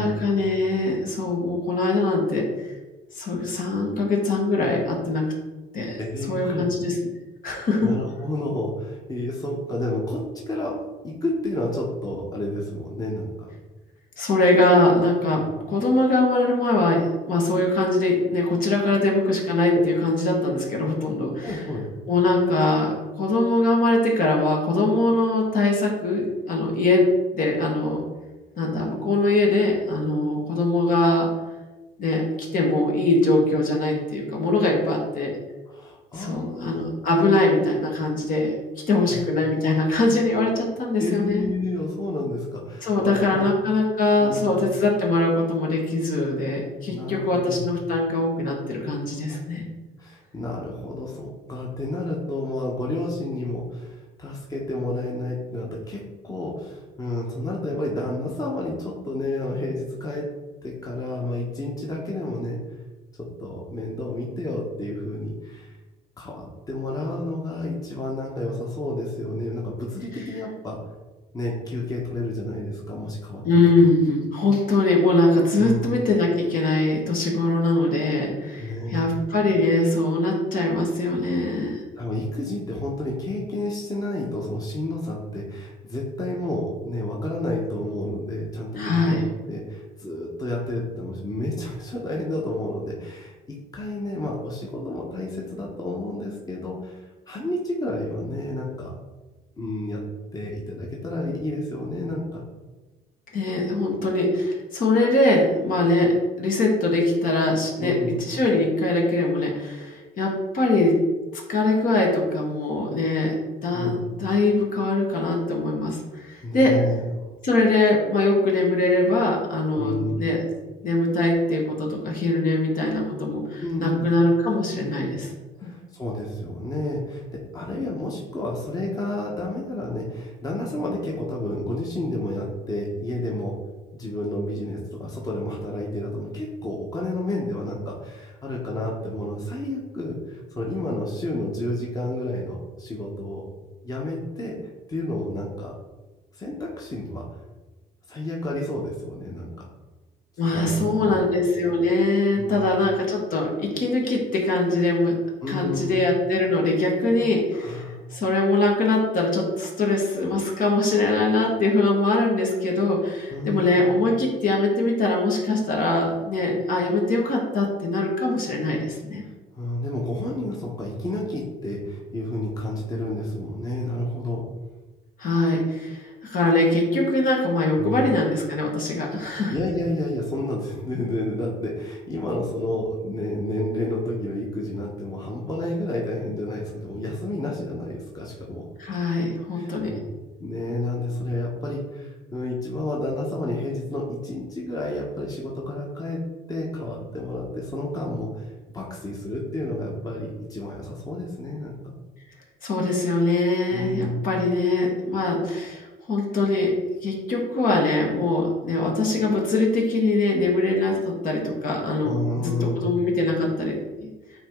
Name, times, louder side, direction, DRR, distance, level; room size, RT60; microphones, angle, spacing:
voice 1, 0.0-2.5 3.1-5.3 5.7-6.0 6.3-6.9 7.4-7.9 14.2-21.6 22.1-22.9 23.2-27.1 27.3-28.0 28.6-31.3 32.0-35.3 36.1-38.5 38.9-41.4 42.8-49.7 73.4-81.8 88.8-89.2 103.3-111.0 111.3-113.3 113.6-113.9 114.2-116.7 117.4-120.4 120.8-125.3 125.6-125.7 150.4-155.2 155.5-157.8 158.1-169.2 175.2-179.5 188.8-190.0 202.6-206.7 207.0-214.1, left 2 dB, 55° left, -1 dB, 1.5 m, -22 dB
voice 2, 6.0-6.7 7.4-10.8 11.0-13.3 19.7-19.8 21.4-21.9 35.7-36.8 39.0-39.2 41.0-43.5 44.2-44.7 46.9-47.7 50.0-60.3 60.6-62.6 63.2-65.8 66.2-70.8 71.3-73.7 75.6-76.0 78.6-79.1 82.0-89.2 89.5-98.9 99.6-100.0 100.3-102.4 107.8-108.2 113.7-114.2 116.4-117.0 119.8-120.2 123.6-124.1 125.6-133.6 133.9-143.5 143.8-145.7 146.4-147.2 148.1-149.7 150.5-151.3 152.4-152.7 155.4-156.0 157.2-157.3 157.5-158.0 163.3-163.9 169.5-174.4 177.8-178.1 179.5-188.6 189.5-190.0 190.4-196.2 196.5-201.7 203.7-204.2 212.0-212.9, left 1 dB, 20° left, -2 dB, 1.1 m, -30 dB
8.6 x 3.0 x 3.7 m, 1.2 s
cardioid pair, 110°, 17 cm